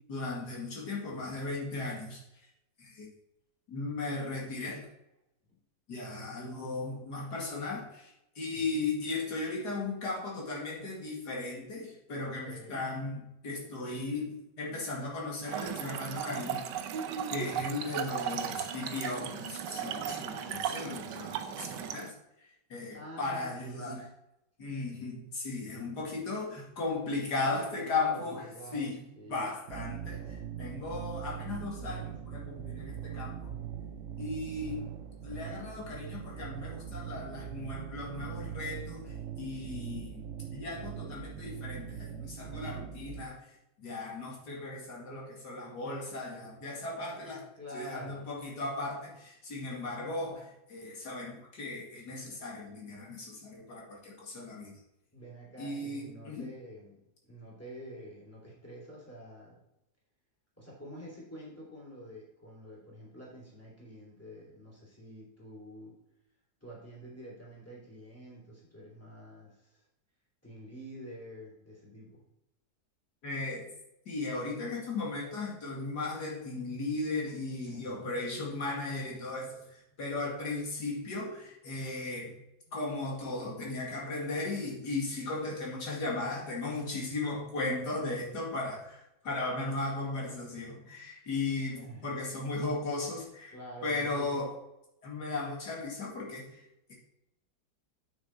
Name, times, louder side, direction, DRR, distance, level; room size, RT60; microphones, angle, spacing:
voice 1, 0.1-2.2 2.8-3.1 3.7-4.9 5.9-16.6 17.3-22.1 22.7-24.0 24.6-28.4 28.7-29.0 29.3-33.5 34.1-34.9 35.2-43.4 43.8-47.5 47.7-54.8 55.6-56.5 73.2-73.7 74.1-82.4 82.7-93.5 93.8-94.6 95.0-96.9, left 3 dB, 70° left, -3 dB, 2.8 m, -36 dB
voice 2, 12.2-12.8 22.9-24.0 27.4-29.5 47.6-48.3 55.1-59.6 60.6-66.0 66.6-69.8 70.4-72.2 77.6-78.1 91.7-92.1 93.5-94.4, equal, 10° left, -4 dB, 3.0 m, -47 dB
Trickle dribble / Fill (with liquid), 15.5-22.1, right 8 dB, 90° right, 1.3 m, -36 dB
sound 1, 29.7-43.2, right 9 dB, 60° right, 0.9 m, -41 dB
8.3 x 6.5 x 4.4 m, 0.85 s
omnidirectional pair, 1.8 m